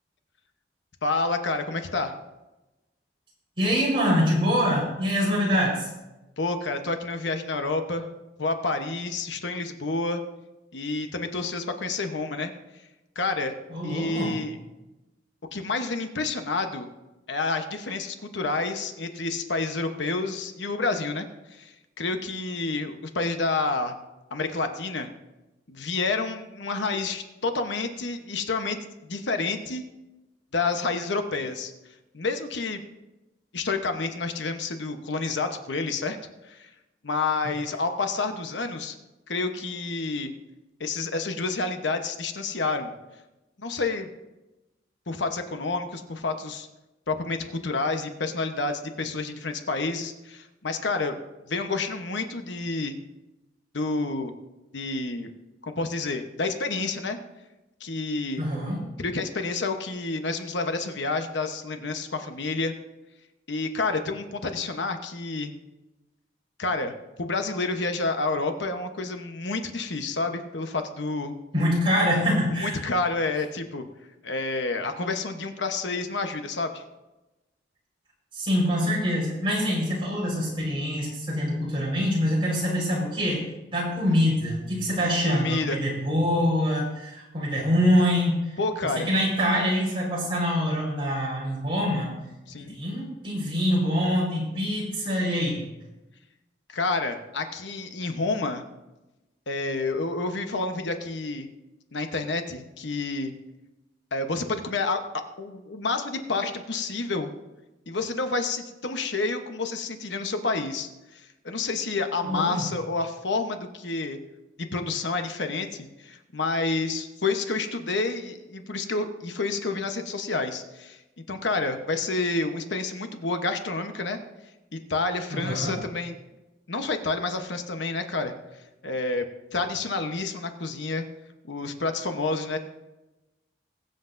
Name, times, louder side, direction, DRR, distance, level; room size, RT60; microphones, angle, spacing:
voice 1, 1.0-2.1 6.4-8.1 8.4-10.2 10.7-12.5 13.2-13.5 13.8-14.6 15.5-16.9 17.3-24.0 24.3-25.1 25.7-28.8 29.0-29.8 30.5-31.7 32.1-32.8 33.5-36.2 36.4-36.7 37.0-38.9 39.3-40.3 40.8-42.9 43.6-44.1 45.1-46.7 47.1-51.2 51.5-53.0 53.7-54.3 54.7-55.3 55.6-57.2 57.8-58.4 59.0-62.8 63.5-65.5 66.6-71.3 72.5-73.8 74.2-76.8 85.2-85.8 88.6-89.1 92.5-92.7 96.7-98.6 99.5-101.5 101.9-103.3 104.1-105.0 105.4-107.3 107.9-114.2 114.7-121.0 121.3-124.2 124.7-126.2 126.7-128.3 128.8-129.3 129.5-131.0 131.5-132.6, left 3 dB, 80° left, 6 dB, 1.0 m, -29 dB
voice 2, 3.6-5.9 13.7-14.3 58.4-58.9 71.5-72.8 78.3-83.4 83.7-88.6 88.9-92.1 92.7-95.6 112.2-112.5 125.3-125.8, equal, 30° right, -5 dB, 4.5 m, -25 dB
22.0 x 7.8 x 2.6 m, 1.0 s
head